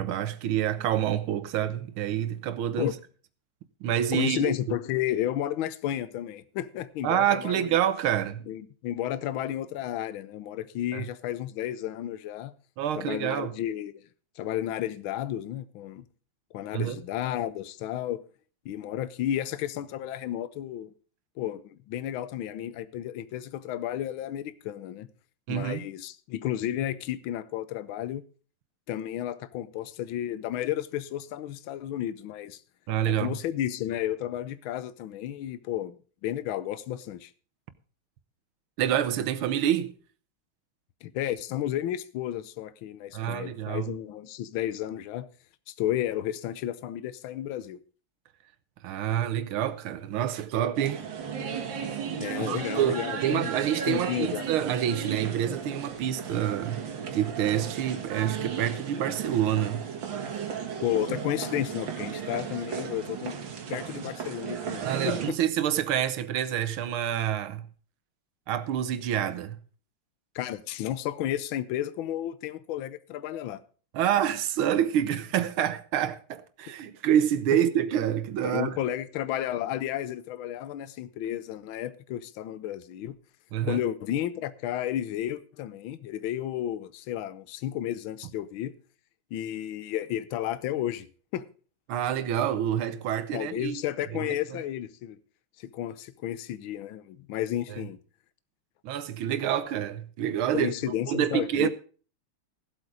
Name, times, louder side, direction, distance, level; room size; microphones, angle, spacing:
voice 1, 0.0-2.9 3.8-4.5 7.0-8.4 10.9-11.1 12.8-13.5 16.7-17.0 25.5-25.9 32.9-33.3 38.8-39.9 43.1-43.9 48.8-51.1 52.3-59.8 64.8-67.7 68.5-69.6 73.9-78.8 83.5-83.8 91.9-93.8 94.1-94.3 97.7-97.8 98.8-100.7 101.1-101.7, right 10 dB, 90° right, 1.7 m, -27 dB
voice 2, 4.1-7.7 8.5-12.5 12.9-14.1 14.4-16.0 16.5-18.2 18.6-20.9 21.4-25.1 25.5-28.2 28.9-32.6 33.1-36.0 36.2-37.3 41.0-45.3 45.8-47.8 52.2-53.5 53.9-54.5 60.8-63.4 63.7-65.3 70.3-73.6 77.5-77.6 78.4-83.2 83.6-88.7 89.3-91.1 91.3-91.4 93.3-95.2 95.6-98.0 100.5-101.7, left 12 dB, 75° left, 1.5 m, -32 dB
sound 1, 50.8-65.3, right 7 dB, 65° right, 2.3 m, -35 dB
15.5 x 8.0 x 4.9 m
omnidirectional pair, 2.3 m